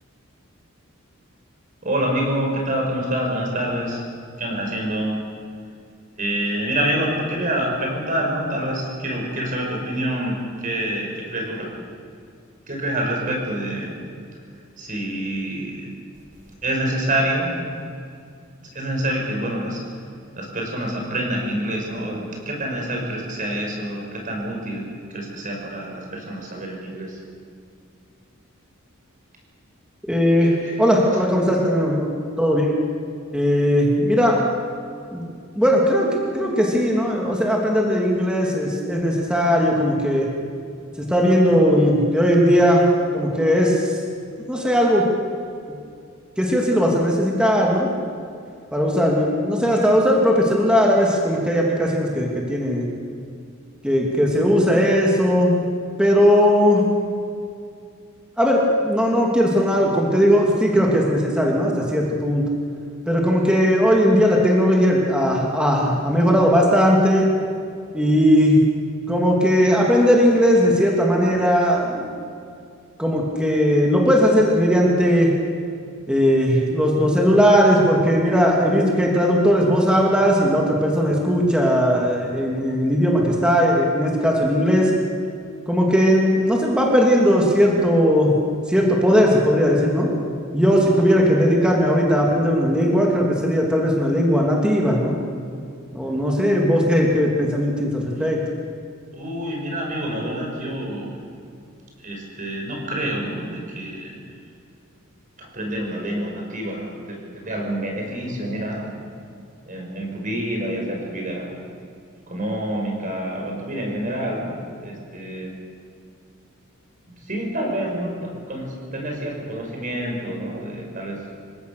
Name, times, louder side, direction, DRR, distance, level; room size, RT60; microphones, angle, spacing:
voice 1, 1.8-4.0 4.4-5.1 6.2-11.7 12.7-13.9 14.8-15.8 16.6-17.7 18.7-19.8 20.4-27.2 30.3-31.2 31.5-31.9 98.2-98.4 99.1-101.2 102.0-104.2 105.4-108.9 109.7-111.6 112.3-114.5 114.8-115.6 117.3-121.2, right 1 dB, 40° right, 0 dB, 5.5 m, -27 dB
voice 2, 30.1-30.5 30.8-32.1 32.4-32.7 33.3-34.4 35.1-35.2 35.5-40.3 41.1-42.8 43.1-43.9 44.5-45.0 46.4-47.9 48.7-52.9 53.8-55.6 56.0-56.9 58.4-62.4 63.1-67.3 67.9-68.6 69.1-72.2 73.0-75.3 76.1-84.9 85.7-88.3 88.7-90.1 90.5-95.2 95.9-98.4, equal, 5° right, -2 dB, 2.8 m, -18 dB
27.5 x 16.5 x 6.8 m, 2.3 s
head